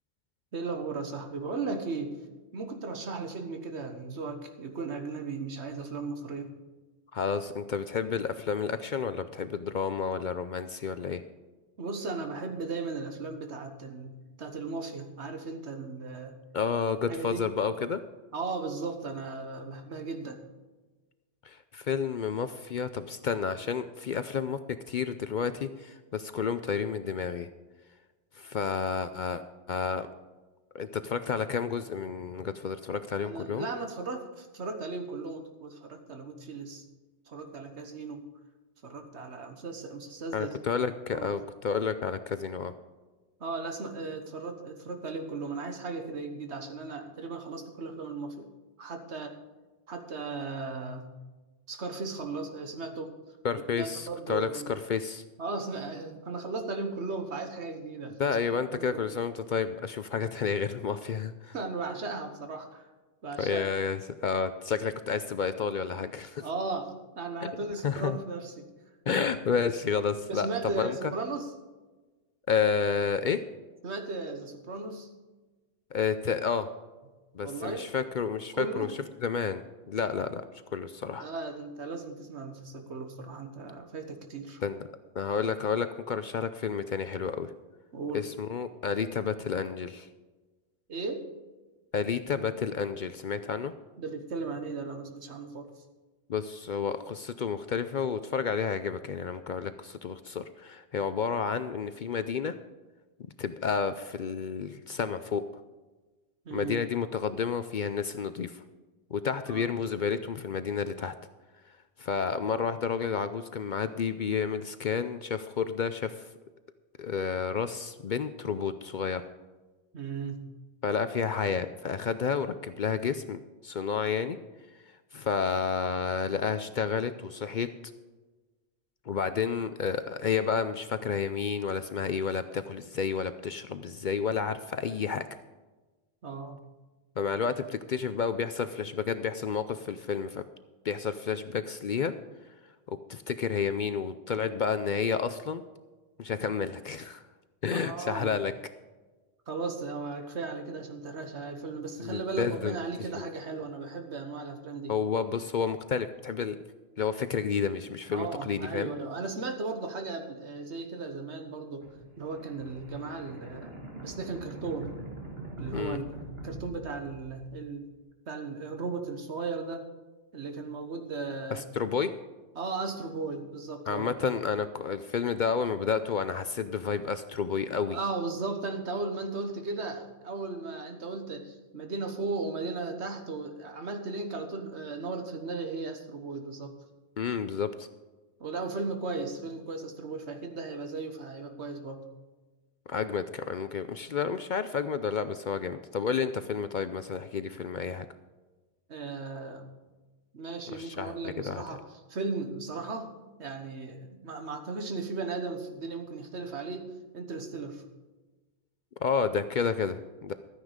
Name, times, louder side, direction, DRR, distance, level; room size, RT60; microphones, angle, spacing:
voice 1, 0.5-2.2 2.5-6.5 11.8-14.1 14.4-16.3 17.1-17.5 18.3-20.4 33.2-36.8 37.3-38.3 38.8-40.6 41.1-41.4 43.4-48.5 48.8-49.4 49.9-51.1 51.7-53.1 53.7-54.7 55.4-59.0 61.5-62.9 63.2-63.6 66.4-68.7 69.1-69.2 70.3-71.5 73.8-75.1 77.4-77.9 78.5-79.0 81.2-84.6 87.9-88.2 90.9-91.3 94.0-95.7 104.7-104.8 106.4-106.8 109.5-109.7 119.9-120.4 136.2-136.6 147.7-148.3 149.5-154.9 158.1-161.9 162.2-163.7 164.0-164.9 165.6-166.2 166.4-167.9 168.3-169.8 170.3-171.6 172.5-174.2 177.9-186.8 188.4-192.0 198.9-199.7 200.3-203.1 203.4-206.9 207.1-207.8, right 3 dB, 75° right, 6 dB, 1.6 m, -36 dB
voice 2, 7.1-11.2 16.5-18.0 21.4-24.6 24.9-27.5 28.4-29.4 29.7-30.1 30.7-33.7 40.3-42.7 53.4-55.2 58.2-61.5 63.4-66.5 67.4-67.5 67.8-68.2 69.1-71.0 72.5-73.4 75.9-76.7 77.3-78.9 79.2-79.6 79.9-80.4 80.7-81.3 84.6-84.8 85.1-87.5 88.1-90.1 91.9-93.7 96.3-102.5 103.4-105.4 106.5-108.6 109.1-111.1 112.0-116.2 117.0-119.3 120.8-124.4 125.1-127.7 129.1-135.2 137.2-140.5 140.8-142.1 142.9-145.6 146.2-147.2 147.6-148.5 152.0-152.8 153.1-153.2 154.9-156.6 157.0-158.9 165.7-166.0 171.5-172.1 173.9-178.0 187.2-187.9 192.9-198.1 200.7-201.6 209.0-210.3, left 6 dB, 55° left, 11 dB, 0.6 m, -30 dB
sound 1, 161.8-167.7, right 2 dB, 60° right, 2.1 m, -43 dB
13.0 x 9.6 x 5.0 m, 1.2 s
omnidirectional pair, 1.1 m